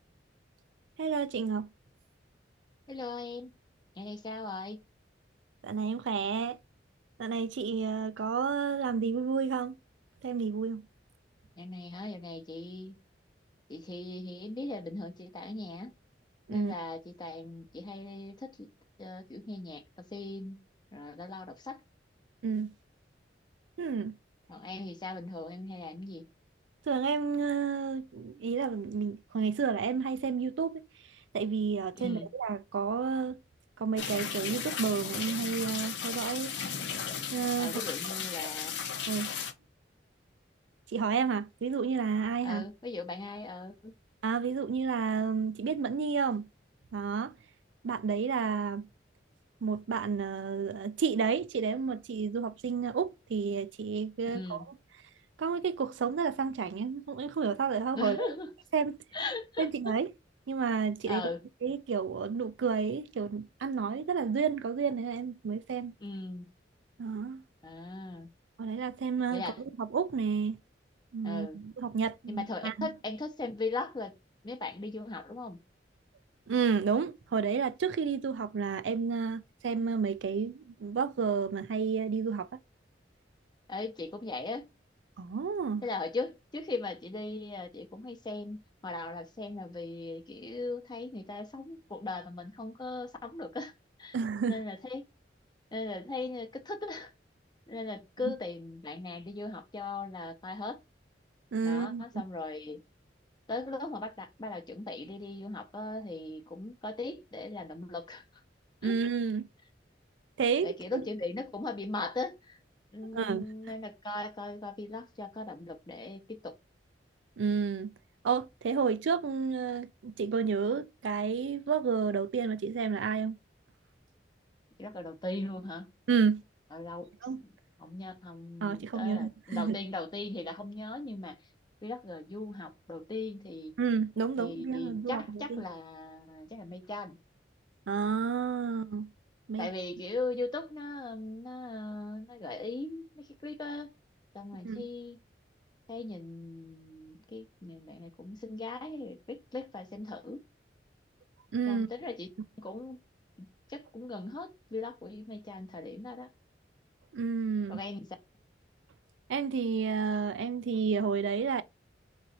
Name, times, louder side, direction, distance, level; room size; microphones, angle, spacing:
voice 1, 1.0-1.7 5.6-6.6 7.2-9.8 10.2-10.9 16.5-16.7 22.4-22.7 23.8-24.2 26.9-30.8 31.3-33.4 33.8-36.5 37.3-37.7 39.1-39.3 40.9-42.7 44.2-46.5 46.9-47.3 47.8-48.9 49.6-54.6 55.4-58.3 58.7-58.9 59.6-60.1 60.5-61.2 61.6-65.9 67.0-67.4 68.6-69.4 69.8-70.6 71.1-72.9 76.5-82.6 85.2-85.9 94.1-94.6 98.2-98.3 101.5-102.0 108.8-109.5 110.4-111.0 113.1-113.5 117.4-117.9 118.2-123.4 126.1-126.4 127.2-127.4 128.6-129.8 133.8-135.6 137.9-139.1 139.5-139.7 144.6-144.9 151.5-151.9 157.1-157.8 159.3-161.6, right 6 dB, 80° right, 0.4 m, -31 dB
voice 2, 2.9-3.5 4.0-4.8 11.6-13.0 13.7-15.9 16.5-18.7 19.0-19.8 20.1-20.6 20.9-21.8 24.5-26.2 31.9-32.3 37.6-38.7 42.4-43.9 54.3-54.7 57.9-58.5 59.1-59.9 61.1-61.4 66.0-66.5 67.6-68.3 69.3-69.6 71.2-71.6 72.3-74.1 74.4-75.6 83.7-84.7 85.8-93.7 94.0-94.2 94.5-95.0 95.7-97.1 97.7-100.8 101.6-102.8 103.5-108.4 108.8-108.9 110.6-112.6 112.9-116.6 124.8-125.9 126.7-127.0 127.4-127.5 127.8-131.4 131.8-133.8 134.4-137.2 139.6-143.9 144.3-145.2 145.9-150.5 151.6-152.3 152.6-153.0 153.4-156.3 157.7-158.0, left 2 dB, 25° left, 0.7 m, -39 dB
sound 1, 34.0-39.5, left 7 dB, 75° left, 0.8 m, -35 dB
3.9 x 3.1 x 3.9 m
head